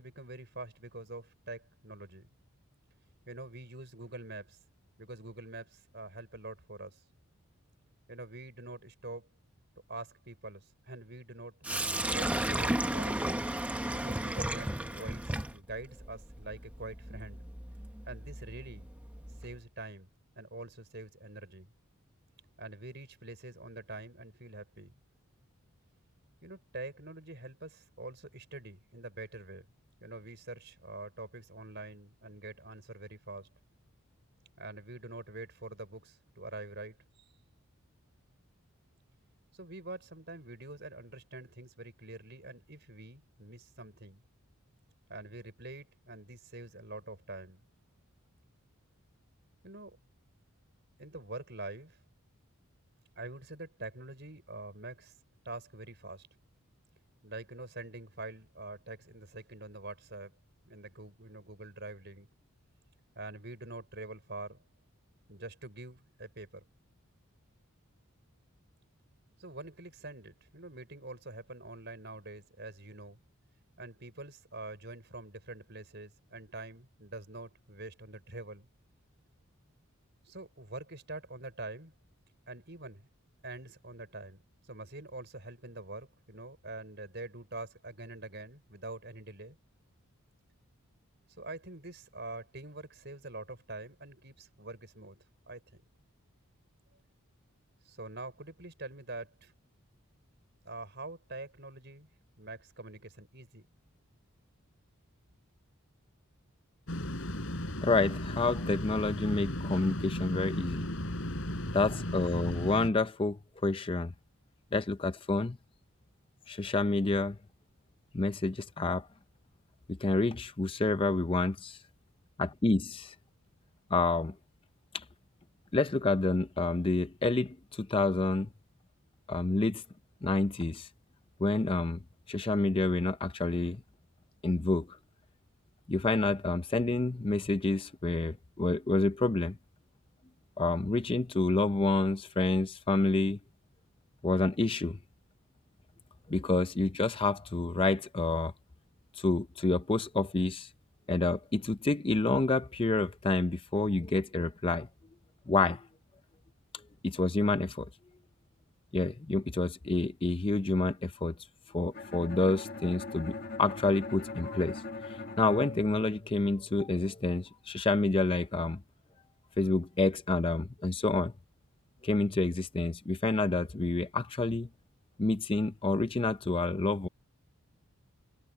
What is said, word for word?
become very fast because of technology. You know, we use Google Maps because Google Maps uh, help a lot for us. You know, we do not stop to ask people, and we do not use voice guides us like a quiet friend, and this really saves time and also saves energy, and we reach places on the time and feel happy. You know, technology help us also study in the better way. You know, we search uh, topics online and get answer very fast, and we do not wait for the books to arrive, right? So we watch sometimes videos and understand things very clearly, and if we miss something and we replay it, and this saves a lot of time. You know, in the work life, I would say that technology uh, makes task very fast. Like, you know, sending file uh, text in the second on the WhatsApp, in the Google, you know, Google Drive link, and we do not travel far just to give a paper. So one click send it. You know, meeting also happen online nowadays, as you know, and people's uh, join from different places, and time does not waste on the travel. So work start on the time, and even ends on the time. So machine also help in the work, you know, and uh, they do task again and again without any delay. So I think this uh, teamwork saves a lot of time and keeps work smooth, I think. So now could you please tell me that uh, how technology makes communication easy? Right, how technology make communication very easy. That's a wonderful question. Let's look at phone, social media, messages app. We can reach whoever we want at ease. Um, let's look at the um, the early two thousand, um, late nineties when um, social media were not actually in vogue. You find that um, sending messages were, were was a problem. Um, reaching to loved ones, friends, family was an issue because you just have to write uh, to to your post office, and uh, it will take a longer period of time before you get a reply. Why? It was human effort. Yeah, you, it was a, a huge human effort for for those things to be actually put in place. Now when technology came into existence, social media like um Facebook, X, and um and so on came into existence, we find out that we were actually meeting or reaching out to our loved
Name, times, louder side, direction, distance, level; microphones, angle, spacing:
voice 1, 0.0-2.3 3.3-4.6 5.0-7.0 8.1-9.3 9.9-11.5 12.0-13.5 13.9-17.5 18.0-18.9 19.4-20.1 20.4-21.7 22.6-24.9 26.4-29.7 30.0-33.5 34.6-37.0 39.5-44.2 45.1-47.6 49.6-50.0 51.0-52.0 53.2-55.1 55.4-56.3 57.2-60.3 60.7-62.3 63.2-64.6 65.3-66.6 69.4-73.2 73.8-78.7 80.2-81.9 82.5-83.1 83.4-89.6 91.4-95.8 97.8-99.5 100.6-102.1 102.4-103.7, right 2 dB, 50° right, 5.8 m, -45 dB
Sink (filling or washing), 11.6-19.6, right 1 dB, 5° right, 1.0 m, -34 dB
sound 1, 106.9-112.9, left 1 dB, 60° left, 4.4 m, -35 dB
voice 2, 107.8-110.8 111.7-114.1 114.7-115.6 116.5-117.4 118.1-119.1 119.9-121.8 122.4-123.1 123.9-124.3 124.9-125.0 125.7-128.5 129.3-129.8 130.2-130.9 131.4-132.0 132.3-133.8 134.4-134.9 135.9-139.6 140.6-143.4 144.2-145.0 146.3-148.5 149.2-150.7 151.1-154.9 155.5-155.9 157.0-157.9 158.9-161.3 161.7-168.8 169.6-171.3 172.0-174.7 175.2-177.1, left 3 dB, 25° left, 0.5 m, -28 dB
Bowed string instrument, 161.9-166.9, left 3 dB, 45° left, 1.8 m, -41 dB
head